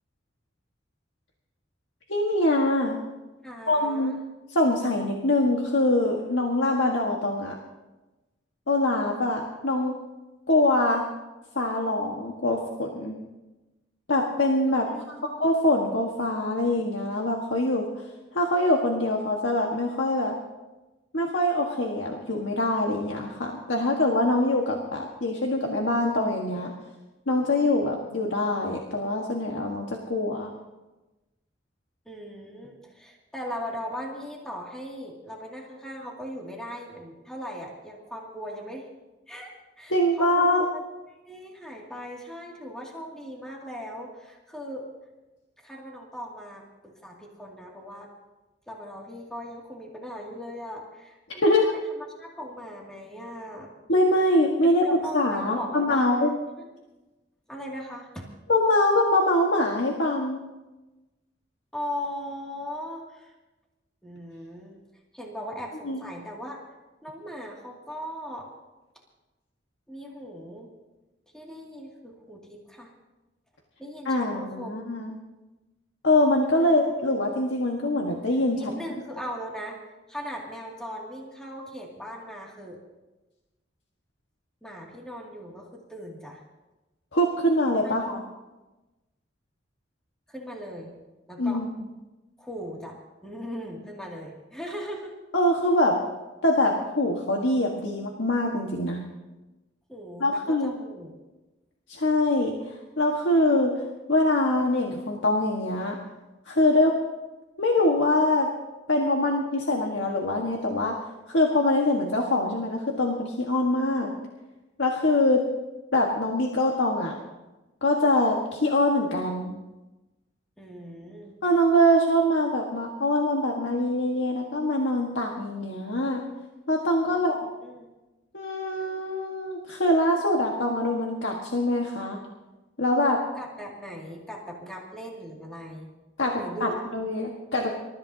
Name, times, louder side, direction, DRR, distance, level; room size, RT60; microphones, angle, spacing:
voice 1, 2.1-3.0 3.7-4.1 4.5-7.6 8.7-9.9 10.5-11.0 11.5-13.2 14.1-17.8 18.3-20.3 21.1-26.7 27.3-30.5 39.9-40.6 51.4-51.7 53.9-54.8 55.1-56.3 58.5-60.4 65.8-66.0 74.0-75.1 76.0-78.6 87.1-88.2 91.4-91.7 95.3-96.0 96.4-99.0 100.2-100.7 101.9-106.0 106.5-106.9 107.6-108.5 108.9-110.9 111.3-114.1 114.8-115.5 115.9-117.1 117.8-119.5 121.4-126.3 126.7-127.4 128.3-132.2 132.8-133.2 136.2-137.8, left 1 dB, 80° left, 0 dB, 1.6 m, -24 dB
voice 2, 3.4-4.2 14.9-15.3 32.1-38.8 39.3-39.5 39.8-40.8 41.1-44.9 45.6-48.1 48.7-53.7 54.6-56.1 56.6-56.7 57.5-58.3 61.7-63.3 64.0-64.9 65.1-66.6 67.0-68.5 69.9-70.7 71.3-72.9 73.8-74.7 76.6-76.7 78.5-79.8 80.1-82.8 84.6-86.4 87.8-88.0 90.3-91.0 91.3-91.6 92.4-95.1 99.9-101.1 120.6-121.3 127.1-127.3 127.6-127.9 133.3-135.9 136.3-136.8, equal, 5° left, -3 dB, 2.5 m, -39 dB
27.0 x 14.0 x 2.9 m, 1.1 s
head